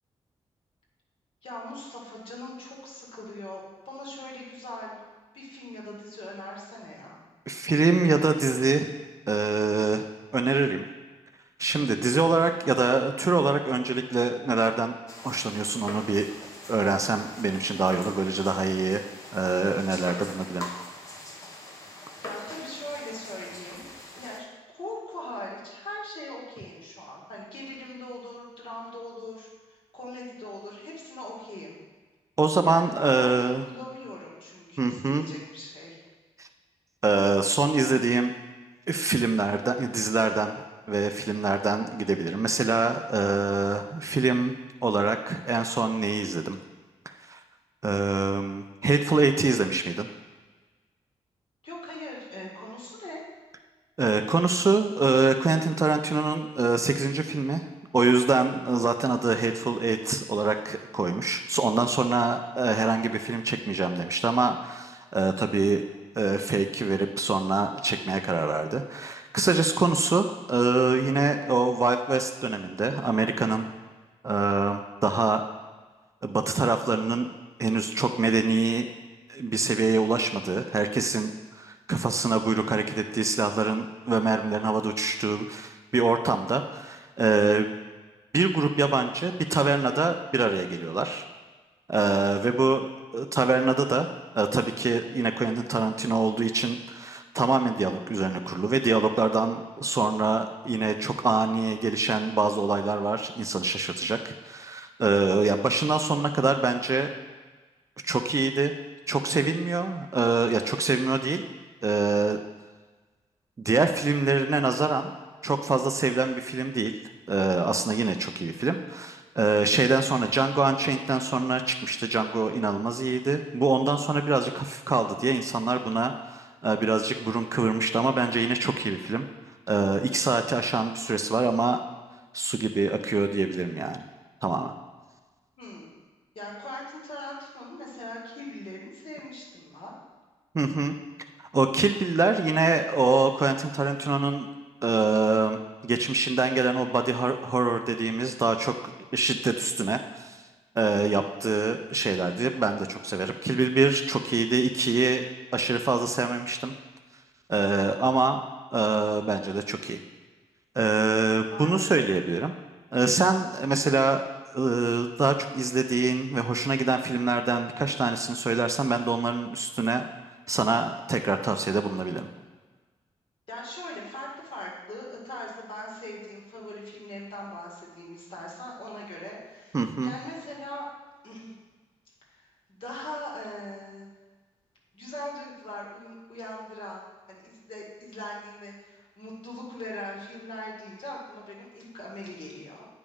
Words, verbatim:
Ya Mustafa canım çok sıkılıyor. Bana şöyle güzel bir film ya da dizi önersene ya. Film ya da dizi eee, öneririm. Şimdi dizi olarak ya da tür olarak öncelikle nelerden hoşlanıyorsun onu bir öğrensem benim için daha iyi olur. Böylece daha iyi eee, önerilerde bulunabilirim. Ya tabii şöyle söyleyeyim. Yani korku hariç her şeye okeyim şu an. Hani gerilim de olur, dram da olur, komedi de olur. Hepsine okeyim. O zaman Yani bazen eee, bulabiliyorum çünkü hı hı, izleyecek bir şey. eee, son izlediğim filmlerden, dizilerden ve filmlerden gidebilirim. Mesela eee, film olarak en son neyi izledim? Eee Hateful Eight'i izlemiş miydin? Yok hayır, e, konusu ne? Ee, konusu e, Quentin Tarantino'nun e, sekizinci filmi. O yüzden e, zaten adı Hateful Eight olarak koymuş. So- Ondan sonra e, herhangi bir film çekmeyeceğim demişti ama e, tabii e, fake verip sonra çekmeye karar verdi. Kısacası konusu e, yine o Wild West döneminde Amerika'nın e, daha batı taraflarının henüz çok medeni bir seviyeye ulaşmadığı, herkesin kafasına buyruk hareket ettiği silahların ve mermilerin havada uçuştuğu bir ortamda e, bir grup yabancı bir tavernada bir araya geliyorlar. E, ve bu tavernada da e, tabii ki yine Quentin Tarantino olduğu için tamamen diyalog üzerine kurulu ve diyaloglardan sonra yine çok ani gelişen bazı olaylar var insanı şaşırtacak. Ee, ya başından sonuna kadar bence çok iyiydi. Çok sevilmiyor. Ee, ya çok sevilmiyor değil. Ee, diğer filmlerine nazaran çok fazla sevilen bir film değil. Ee, aslında yine çok iyi bir film. Ee, şeyden sonra Django Unchained'den sonra çıkmıştı. Django inanılmaz iyiydi. Bu ondan sonra birazcık hafif kaldı diye insanlar buna e, birazcık burun kıvırmıştı ama bence yine çok iyi bir film. Ee, iki saati aşan bir süresi var ama su gibi akıyor diyebilirim yani. Tamamen. Hmm. Yani Quentin Tarantino'nun mesela Kill Bill'lerini sevmiştim ben. Hı hı. O Kill Bill'ler yine o Quentin Tarantino'nun e, geçmişinden gelen o body hor- horror dediğimiz daha çok şiddet üstüne e, yaptığı şeylerdi. Ben de çok severim. Kill Bill bir çok iyiydi. ikiyi aşırı fazla sevmemiştim. E, ama e, bence de çok iyi. E, bunu Ben söyleyebilirim. E, sen mesela e, daha çok izlediğin ve hoşuna giden filmlerden birkaç tanesini söylersen ben de onların üstüne sana tekrar tavsiyede bulunabilirim. Yani şöyle farklı farklı tarzda ben sevdiğim favori filmlerimden bahsedeyim istersen ona göre. Hı hı. Yani mesela daha eee, güzel duygular uy- uyandıran, hani izle, izlendiğinde mutluluk veren filmler deyince aklıma benim ilk Ameli geliyor.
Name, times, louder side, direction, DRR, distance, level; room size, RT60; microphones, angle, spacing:
voice 1, 1.4-5.0 5.3-7.2 22.2-23.8 24.2-31.8 32.6-33.3 33.6-36.0 51.6-53.2 135.6-135.9 136.4-139.9 161.5-161.9 173.5-180.9 181.2-181.5 182.2-184.1 184.9-192.9, left 1 dB, 55° left, -3 dB, 1.9 m, -40 dB
voice 2, 7.5-8.9 9.3-10.0 10.3-10.8 11.6-14.9 15.2-16.3 16.7-19.0 19.3-20.7 32.4-33.6 34.8-35.2 36.4-36.5 37.0-38.3 38.9-40.5 40.9-44.5 44.8-46.6 47.3-47.4 47.8-50.1 54.0-57.7 57.9-65.8 66.2-73.6 74.2-75.4 76.2-77.3 77.6-78.9 79.3-87.7 88.3-91.3 91.9-94.1 94.3-107.1 108.0-108.7 109.1-111.4 111.8-112.4 113.6-115.1 115.4-116.9 117.3-129.2 129.7-131.8 132.3-134.0 134.4-134.7 140.5-140.9 141.5-144.5 144.8-148.7 149.1-150.4 150.8-155.3 155.5-156.7 157.5-158.4 158.7-160.0 160.8-162.5 162.9-164.2 164.5-170.1 170.5-172.3 179.7-180.1, right 3 dB, 30° right, 7 dB, 0.3 m, -25 dB
sound 1, 15.1-24.4, left 1 dB, 30° left, 0.9 m, -42 dB
9.5 x 5.2 x 3.6 m, 1.3 s
wide cardioid pair, 155°, 11 cm